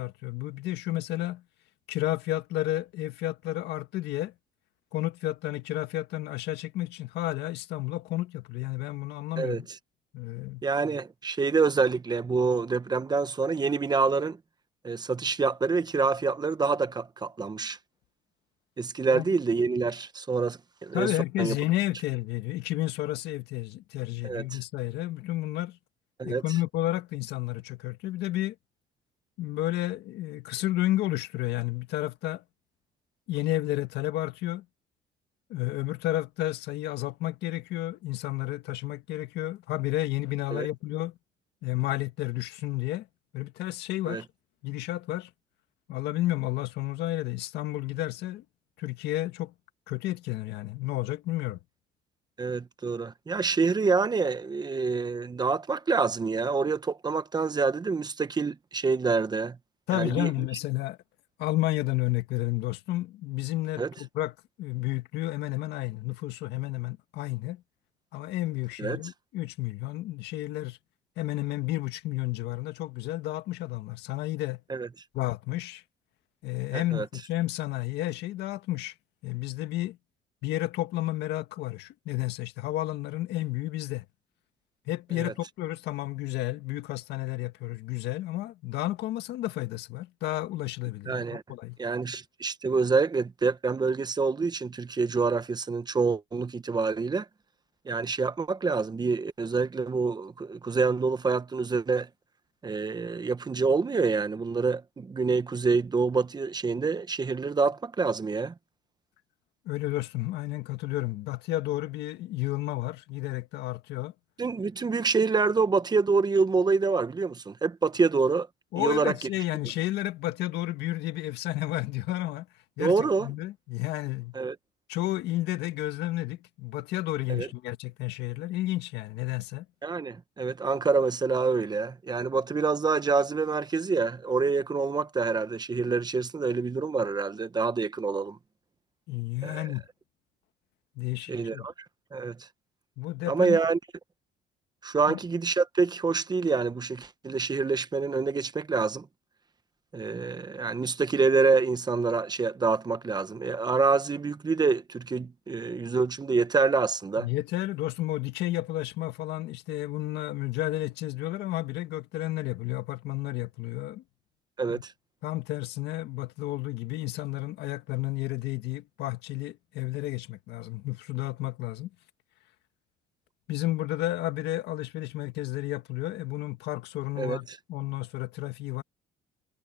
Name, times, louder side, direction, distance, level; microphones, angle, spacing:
voice 1, 0.0-1.4 1.9-4.3 4.9-9.7 10.1-10.6 19.0-19.2 20.9-25.8 26.2-28.5 29.4-32.4 33.3-34.6 35.5-41.1 41.6-43.1 43.3-44.3 44.6-45.3 45.9-48.4 48.8-49.5 49.9-51.6 59.9-61.0 61.4-64.3 64.6-67.6 68.1-70.8 71.2-74.6 75.1-75.8 76.4-78.9 79.2-80.0 80.4-84.0 84.9-91.8 109.7-114.1 118.7-122.5 122.8-124.4 124.9-129.7 139.1-139.9 141.0-141.7 143.0-143.6 145.1-145.2 157.2-164.0 164.7-164.8 165.2-171.9 173.5-178.8, left 16 dB, 80° left, 1.8 m, -31 dB
voice 2, 9.4-9.8 10.6-14.4 14.8-17.8 18.8-21.1 21.4-21.6 24.2-24.6 26.2-26.4 40.5-40.7 44.1-44.2 52.4-59.6 59.9-60.3 63.8-63.9 68.8-69.0 74.7-74.9 76.7-77.1 85.2-85.3 91.1-91.4 91.8-97.3 97.8-102.1 102.6-108.5 114.4-118.5 118.8-119.2 122.8-123.3 124.3-124.6 127.3-127.5 129.8-138.4 139.4-139.7 141.3-141.7 142.1-142.5 143.3-143.8 144.8-149.1 149.9-157.3 164.6-164.9 177.2-177.6, right 4 dB, 25° right, 1.1 m, -27 dB
cardioid pair, 110°, 17 cm